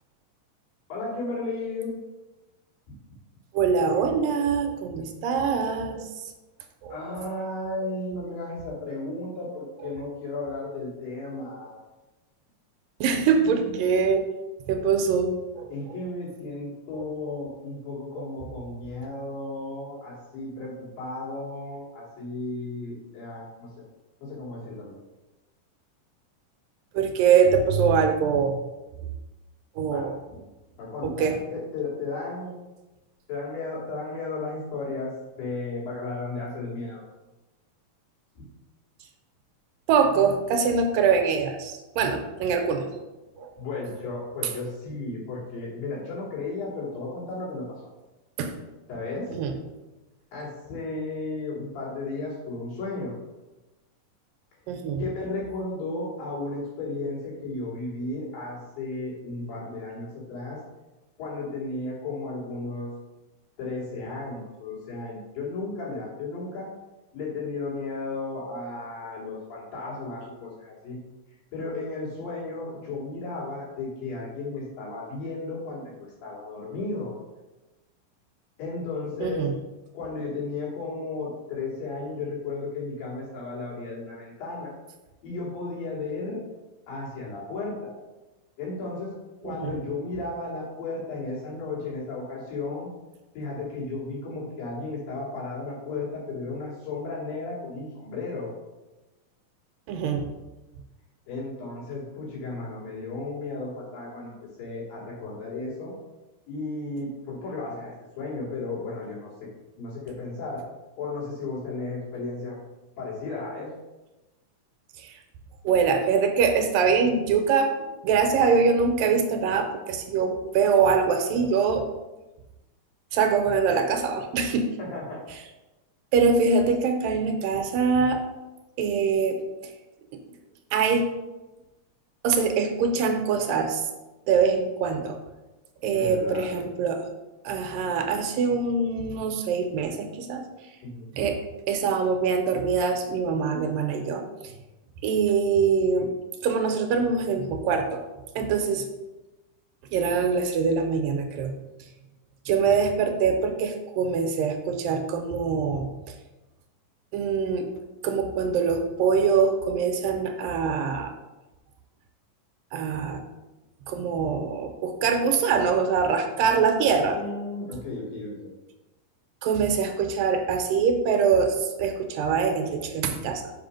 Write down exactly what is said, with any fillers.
Hola Kimberly. Hola, hola, ¿cómo estás? Ay, no me hagas esa pregunta porque no quiero hablar del tema. ¿Por qué? ¿Qué pasó? Es que me siento un poco como con miedo, así preocupado, así, eh, no sé, no sé cómo decírtelo. ¿Por qué te pasó algo? Bueno, ¿O, te o cuento. qué? Te, te- te dan, te dan miedo, te dan miedo las historias de, valga la redundancia, de miedo. Poco, casi no creo en ellas. Bueno, en algunas. Pues yo, pues yo sí, porque, mira, yo no creía, pero te voy a contar lo que me pasó. ¿Sabes? Ujú. Hace un par de días tuve un sueño que Ujú. me recordó a una experiencia que yo viví hace un par de años atrás, cuando tenía como algunos trece años o doce años. Yo nunca, mira, yo nunca le he tenido miedo a los fantasmas o cosas así, pero en el sueño yo miraba de que alguien me estaba viendo cuando yo estaba dormido. Entonces, Ujú. cuando yo tenía como trece años, yo recuerdo que mi cama estaba a la orilla de una ventana y yo podía ver hacia la puerta. Entonces, cuando Ujú. yo miraba a la puerta en esa noche, en esa ocasión, fíjate que yo vi como que alguien estaba parado en la puerta, pero era una sombra negra con un sombrero. Ujú. Entonces, puchica, mano, me dio un miedo fatal cuando empecé a recordar eso y por, por gracias a este sueño, pero bueno, yo no sé, no sé qué pensar o no sé si vos tenés experiencias parecidas a eso. Juela, fíjate que está bien, yuca. Gracias a Dios yo nunca he visto nada, porque si yo veo algo así, yo salgo corriendo de la casa, ¿va? Pero fíjate que acá en la casa eh, hay, o sea, escuchan cosas de vez en cuando. Eh, por ¿Verdad? ejemplo, ajá, hace unos seis meses quizás, Ujú. eh, estábamos bien dormidas mi mamá, mi hermana y yo. Y como nosotros dormimos en el mismo cuarto, entonces eran las tres de la mañana, creo. Yo me desperté porque comencé a escuchar como, mm, como cuando los pollos comienzan a, a como buscar gusanos, o sea, rascar la tierra. Mm, ok, ok, ok. Comencé a escuchar así, pero se escuchaba en el techo de mi casa.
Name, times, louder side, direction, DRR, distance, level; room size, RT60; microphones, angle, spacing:
voice 1, 0.9-2.0 6.9-11.8 15.7-23.7 24.2-24.9 29.9-30.1 30.8-32.5 33.3-37.1 38.4-38.5 43.6-47.8 48.9-49.3 50.3-53.1 55.0-60.6 61.2-62.9 63.6-66.7 67.1-71.0 71.5-77.1 78.6-79.5 79.9-84.7 85.2-86.4 86.9-87.9 88.6-89.2 89.4-92.9 93.3-98.5 101.3-105.9 106.5-109.5 109.8-110.6 111.0-112.6 113.0-113.7 124.8-125.2 135.9-136.5 140.8-141.1 167.1-168.5, left 3 dB, 75° left, -6 dB, 4.2 m, -34 dB
voice 2, 3.5-6.1 6.8-7.0 13.0-14.3 14.7-15.7 17.0-17.1 26.9-28.6 29.8-30.2 31.0-31.4 39.9-42.9 43.4-43.5 48.4-48.6 49.3-49.5 54.7-55.0 79.2-79.5 89.4-89.7 99.9-100.3 115.0-115.2 115.6-117.7 118.0-121.9 123.1-124.7 126.1-128.2 128.8-129.4 130.1-130.2 130.7-131.1 132.2-133.9 134.3-135.2 135.8-137.1 137.4-140.4 141.1-141.4 141.7-144.5 145.0-146.1 146.4-148.0 148.4-148.9 149.9-151.5 152.5-155.9 157.1-157.7 158.0-161.1 162.7-163.2 163.9-167.2 169.4-173.5, right 5 dB, 85° right, 5 dB, 2.3 m, -23 dB
5.7 x 5.6 x 5.2 m, 1.1 s
omnidirectional pair, 4.1 m